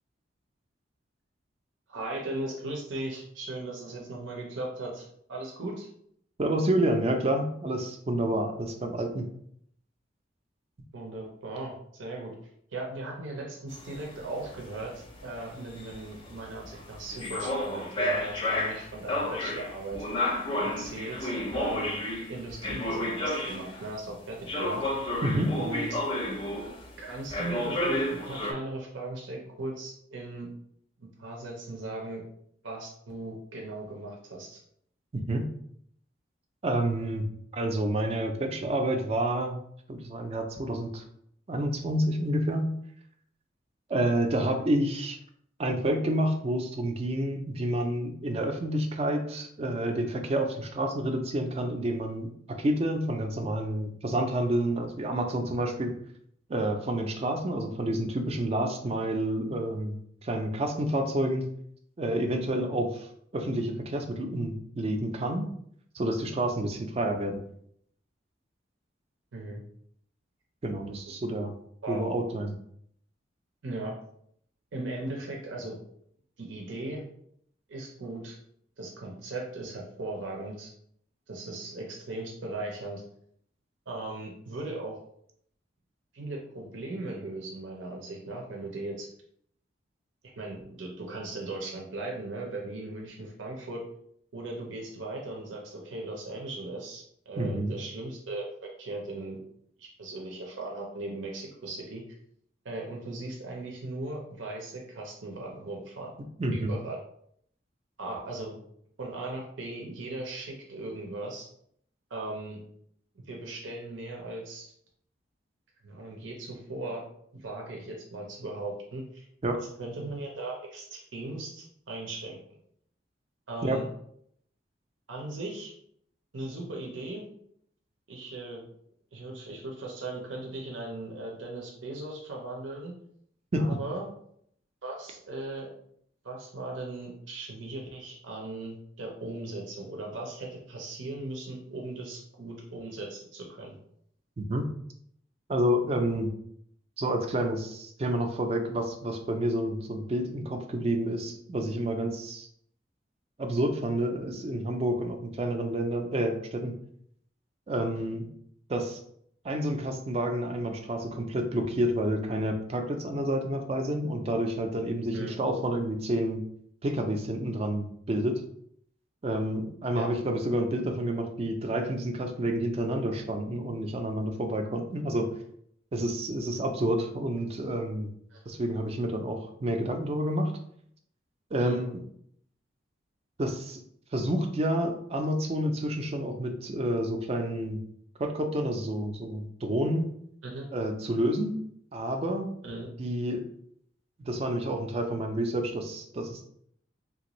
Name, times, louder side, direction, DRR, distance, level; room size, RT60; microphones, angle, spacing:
voice 1, 1.9-5.9 10.9-12.3 12.7-20.1 20.6-22.0 22.3-24.8 25.6-25.9 27.0-30.5 31.2-32.2 32.6-34.6 62.5-62.7 69.3-69.6 71.8-72.0 73.6-74.0 74.7-75.8 76.4-77.0 77.7-78.4 78.8-80.7 81.3-83.0 83.9-85.0 86.1-89.1 90.3-93.8 94.3-99.4 99.8-102.0 102.6-106.1 106.5-107.0 108.0-108.6 109.0-111.5 112.1-112.6 113.2-114.7 115.8-117.0 117.3-119.2 119.6-122.4 123.5-123.8 125.1-125.7 126.3-127.3 128.1-128.6 129.1-132.9 133.6-134.1 134.8-135.7 136.2-143.8 157.9-158.0 165.1-165.3 169.9-170.1 178.3-178.4 181.6-181.8 190.4-190.7 192.6-192.9, right 2 dB, 90° right, -1 dB, 0.7 m, -38 dB
voice 2, 6.4-9.3 25.2-25.5 35.1-35.5 36.6-37.3 37.5-39.6 39.9-41.0 41.5-42.7 43.9-45.2 45.6-56.0 56.5-60.0 60.2-61.5 62.0-62.9 63.3-65.5 65.9-67.4 70.6-71.5 71.9-72.6 97.4-97.8 106.4-106.7 119.4-119.6 123.6-123.8 133.5-133.7 144.4-144.6 145.5-146.3 147.0-152.5 153.4-156.7 157.7-158.3 158.7-159.0 159.4-166.4 166.8-168.4 169.2-175.3 175.9-178.1 178.5-180.5 181.5-182.0 183.4-183.8 184.1-187.8 188.2-190.1 190.7-191.6 191.9-192.5 193.0-193.4 194.2-196.4, right 1 dB, 35° right, 5 dB, 0.4 m, -29 dB
Subway L train service announcement, 13.7-23.9 24.5-26.9 27.3-28.5, left 1 dB, 25° left, 0.5 m, -31 dB
3.4 x 2.5 x 3.0 m, 0.68 s
head